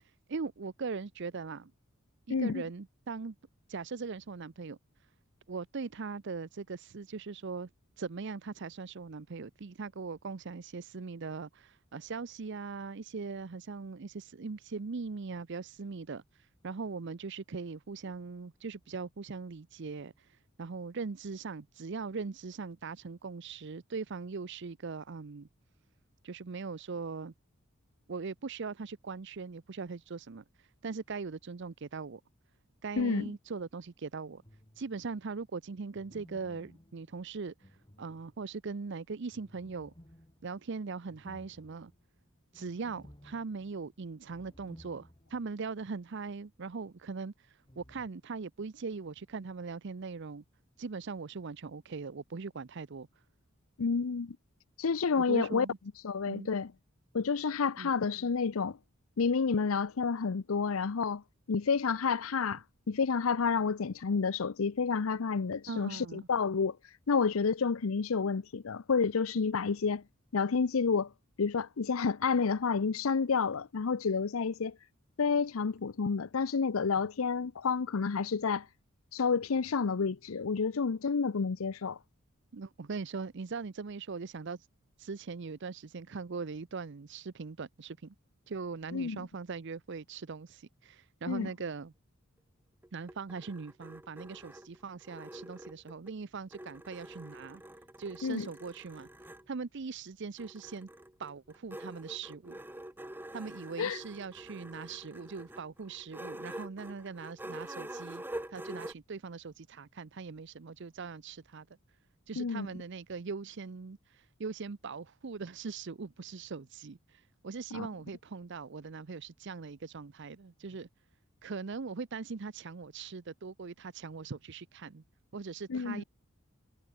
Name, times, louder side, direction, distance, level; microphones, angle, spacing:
voice 1, 0.3-1.7 2.3-3.3 3.7-4.8 5.5-7.7 8.0-25.5 26.2-27.3 28.1-32.2 32.8-34.4 34.8-37.7 38.0-39.9 40.4-41.9 42.5-50.4 50.8-53.1 55.2-55.8 56.3-56.5 57.8-57.9 65.7-66.3 82.5-84.6 85.0-88.1 88.5-91.9 92.9-97.6 98.0-99.1 99.5-100.9 101.2-102.6 103.3-108.2 108.5-111.7 112.3-120.9 121.4-125.0 125.3-126.0, right 4 dB, 60° right, 0.6 m, -40 dB
voice 2, 2.3-2.6 33.0-33.3 53.8-54.4 54.8-55.7 56.0-56.7 57.1-58.8 59.2-61.2 61.5-66.8 67.1-70.0 70.3-71.1 71.4-74.8 75.2-78.7 79.1-82.0 88.9-89.2 91.3-91.5 98.2-98.5 103.8-104.0 112.4-112.7 117.7-117.9 125.7-126.0, left 5 dB, 85° left, 0.6 m, -30 dB
sound 1, 34.4-35.1 35.9-38.7 39.3-45.5 45.8-45.9 47.7-48.1, equal, 20° left, 3.9 m, -58 dB
sound 2, 92.8-96.1 96.5-99.5 100.4-108.9, right 1 dB, 10° right, 1.5 m, -46 dB
head